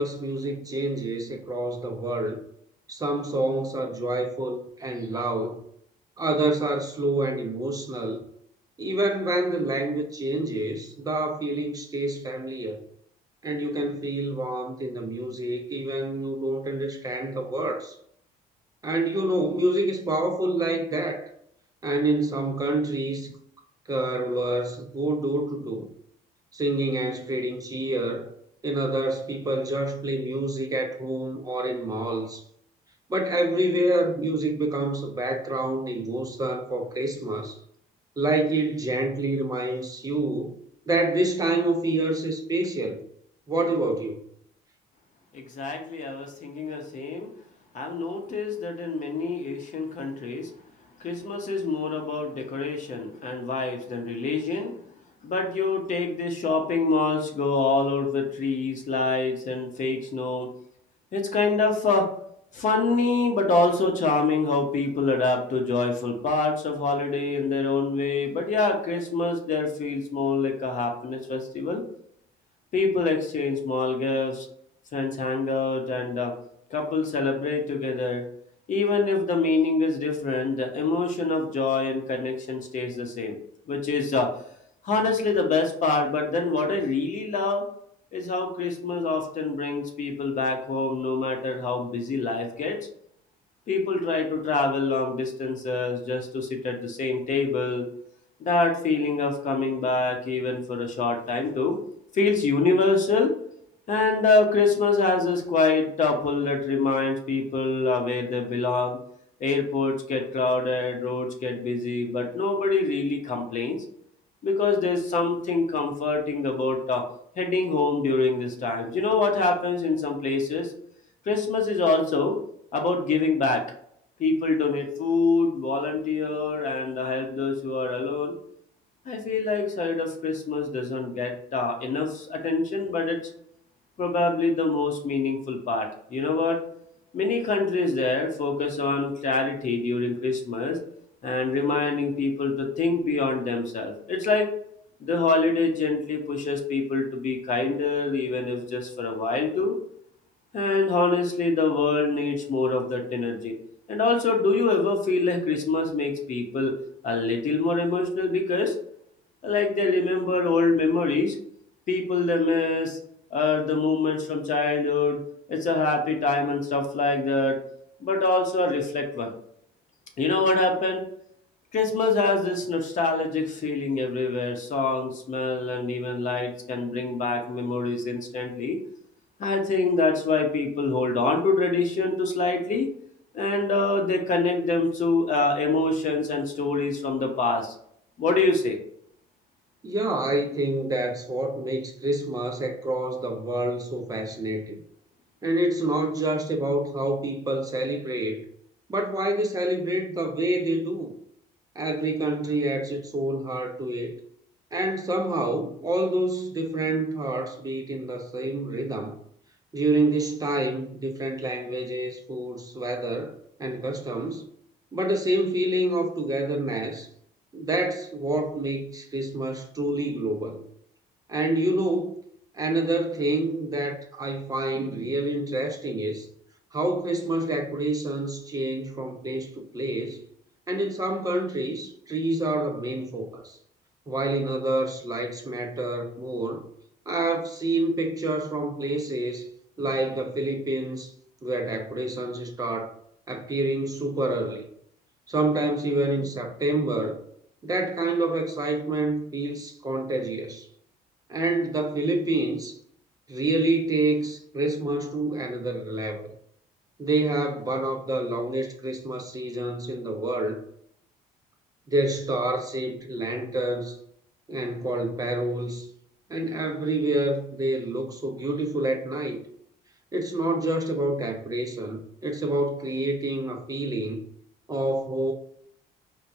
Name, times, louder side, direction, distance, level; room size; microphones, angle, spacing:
voice 1, 0.0-2.4 2.9-5.6 6.2-8.2 8.8-12.8 13.4-17.9 18.8-21.3 21.8-23.3 23.9-25.9 26.5-28.3 28.6-32.4 33.1-37.6 38.2-40.5 40.9-43.0 43.5-44.2 189.8-194.8 195.4-198.4 198.9-201.1 201.8-204.1 204.7-209.2 209.7-214.5 214.9-217.1 217.5-220.6 221.3-222.1 222.5-226.3 226.7-230.2 230.7-233.6 234.1-236.6 237.1-239.5 239.8-241.1 241.4-242.9 243.3-244.6 245.3-247.2 247.6-250.7 251.3-252.8 253.3-256.3 257.0-260.6 261.9-264.0 264.5-265.9 266.3-269.4 270.1-274.2 274.7-275.3, right 1 dB, 20° right, 0.5 m, -27 dB
voice 2, 45.3-47.3 47.7-50.5 51.0-54.7 55.2-60.5 61.1-62.1 62.5-71.8 72.7-74.5 74.9-76.3 76.7-78.2 78.7-83.4 83.7-84.3 84.8-87.6 88.1-92.8 93.7-97.9 98.4-101.7 102.1-103.3 103.9-109.0 109.4-113.8 114.4-117.0 117.4-120.7 121.3-122.3 122.7-123.6 124.2-128.3 129.1-133.2 134.0-136.6 137.1-140.8 141.2-144.5 145.0-149.7 150.5-153.5 153.9-156.7 157.0-158.7 159.4-161.3 161.9-163.0 163.3-165.2 165.5-167.6 168.0-169.3 170.2-171.0 171.7-178.8 179.4-182.9 183.3-187.7 188.2-188.8, left 3 dB, 50° left, 0.9 m, -25 dB
4.5 x 2.2 x 2.6 m
cardioid pair, 110°, 17 cm